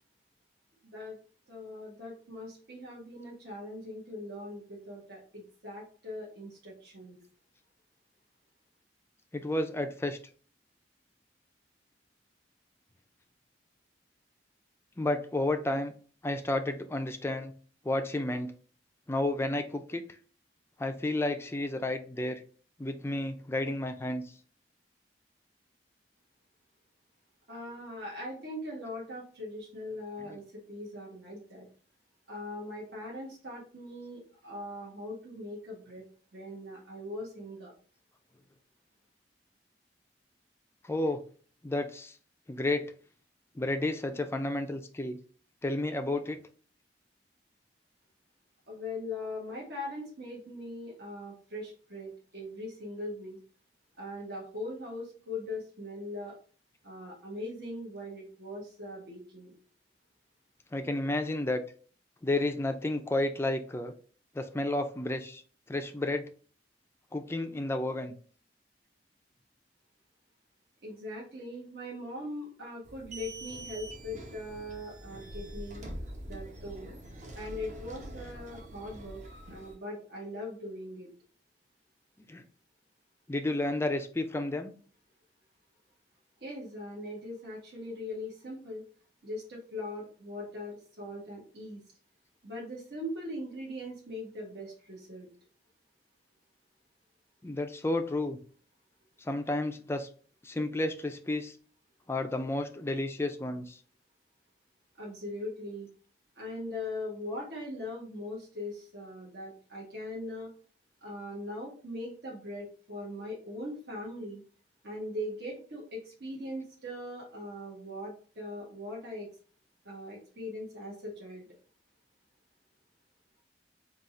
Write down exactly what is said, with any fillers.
That uh, that must be have been a challenging to learn without uh, exact uh, instructions. It was at first, but over time I started to understand what she meant. Now, when I cook it, I feel like she is right there with me, guiding my hands. Uh, I think a lot of traditional uh, recipes are like that. Uh, my parents taught me uh, how to make a bread when uh, I was younger. Oh, that's great. Bread is such a fundamental skill. Tell me about it. Well, uh, my parents made me uh, fresh bread every single week, and the whole house could uh, smell uh, uh, amazing while it was uh, baking. I can imagine that there is nothing quite like uh, the smell of fresh, fresh bread cooking in the oven. Exactly. My mom uh, could let me help with uh, uh, getting the dough, and it was uh, hard work, uh, but I love doing it. Did you learn the recipe from them? Yes, and it is actually really simple, just a flour, water, salt, and yeast. But the simple ingredients make the best result. That's so true. Sometimes the s- simplest recipes are the most delicious ones. Absolutely. And uh, what I love most is uh, that I can uh, uh, now make the bread for my own family, and they get to experience the, uh, what uh, what I ex- uh, experienced as a child.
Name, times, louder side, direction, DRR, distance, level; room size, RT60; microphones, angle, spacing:
voice 1, 0.8-1.2 1.5-7.2 27.5-31.7 32.3-36.1 36.3-37.7 48.7-53.4 54.0-56.3 56.8-59.5 70.8-75.8 76.3-76.9 77.3-81.1 86.4-88.8 89.2-91.8 92.4-95.3 105.0-105.9 106.4-110.5 111.0-114.4 114.8-119.3 119.8-121.5, left 1 dB, 65° right, -4 dB, 1.3 m, -40 dB
voice 2, 9.3-10.2 15.0-15.9 16.2-17.5 17.8-18.5 19.1-20.0 20.8-22.4 22.8-24.2 30.2-30.4 40.8-41.2 41.6-42.1 42.5-42.9 43.6-45.2 45.6-46.4 60.7-61.6 62.2-63.9 64.3-65.4 65.7-66.3 67.1-68.1 82.3-82.4 83.3-84.7 97.4-98.4 99.2-100.1 100.4-101.5 102.1-103.8, left 2 dB, 15° left, 7 dB, 0.4 m, -31 dB
sound 1, 72.8-79.7, right 1 dB, 40° right, 0.9 m, -44 dB
3.8 x 2.4 x 4.2 m, 0.41 s
head